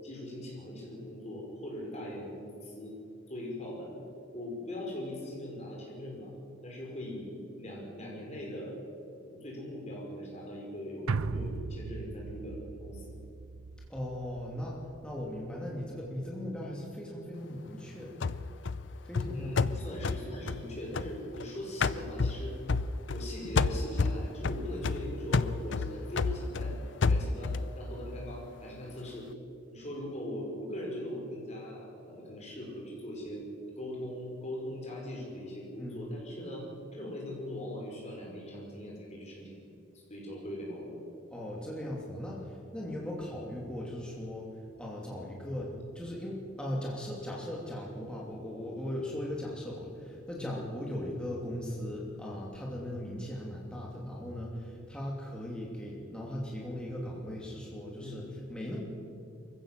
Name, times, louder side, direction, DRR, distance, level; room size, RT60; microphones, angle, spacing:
voice 1, 0.0-3.0 3.3-3.9 4.3-6.3 6.6-8.8 9.2-13.2 19.3-22.6 23.0-26.8 27.1-29.3 29.7-33.4 33.8-36.7 36.9-39.6 40.1-41.0 50.4-50.5 58.0-58.2, left 1 dB, 30° left, -2 dB, 5.5 m, -40 dB
sound 1, 11.1-15.5 15.9-16.0, right 4 dB, 90° right, 0.6 m, -38 dB
voice 2, 13.9-18.2 19.0-19.9 35.8-36.1 41.3-44.5 44.8-58.2 58.5-58.8, left 1 dB, 5° left, -4 dB, 2.8 m, -38 dB
sound 2, 18.2-21.5 21.8-23.3 23.6-27.7, left 4 dB, 55° left, 0.5 m, -30 dB
23.0 x 15.5 x 7.7 m, 2.4 s
head